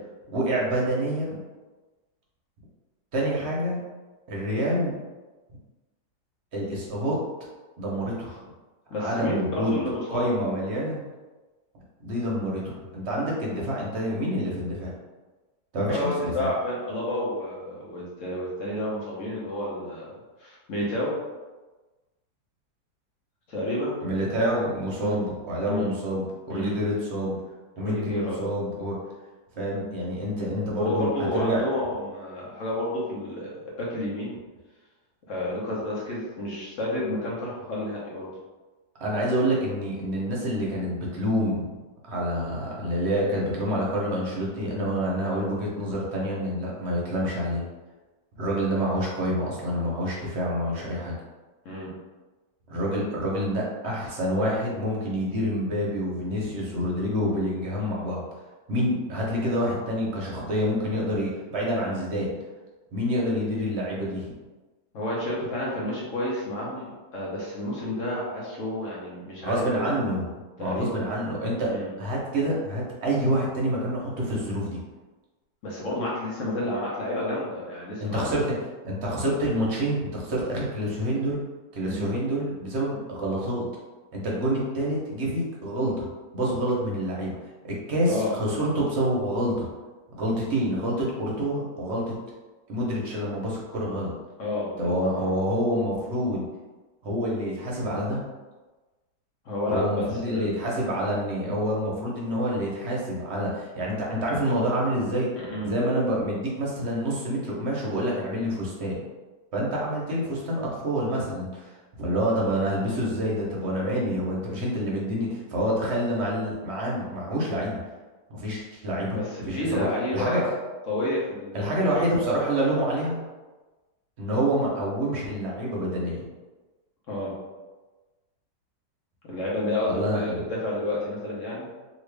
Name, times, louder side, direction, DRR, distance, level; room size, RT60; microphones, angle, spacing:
voice 1, 0.3-1.4 3.1-3.8 4.3-4.9 6.5-7.2 7.8-8.4 9.0-9.8 10.1-11.0 12.0-14.9 15.7-16.5 24.0-27.4 27.8-29.0 29.6-31.6 39.0-41.7 42.0-47.6 48.4-51.2 52.7-58.2 58.7-62.3 62.9-64.3 69.4-70.2 70.6-71.7 72.0-74.8 78.0-78.4 78.8-81.4 81.7-83.6 84.1-86.1 86.3-87.4 87.6-89.7 90.1-92.1 92.7-94.1 94.8-96.4 97.0-98.2 99.7-105.3 105.6-109.0 109.5-111.7 112.0-117.8 118.3-119.2 119.4-119.8 120.1-120.4 121.5-123.2 124.2-126.3 129.9-130.4, equal, 50° right, -4 dB, 0.9 m, -27 dB
voice 2, 8.9-10.5 15.9-20.1 20.4-21.1 23.5-24.0 25.0-25.2 25.6-25.9 26.5-26.8 27.8-28.5 30.8-34.4 35.3-38.3 51.6-51.9 64.9-69.9 70.6-71.0 71.7-71.9 75.6-78.3 81.8-82.1 88.1-88.3 94.4-95.3 99.4-100.5 105.4-105.7 119.1-120.5 120.9-121.9 127.1-127.3 129.3-131.7, left 1 dB, 55° left, -5 dB, 1.2 m, -30 dB
3.0 x 2.7 x 3.3 m, 1.2 s
omnidirectional pair, 1.8 m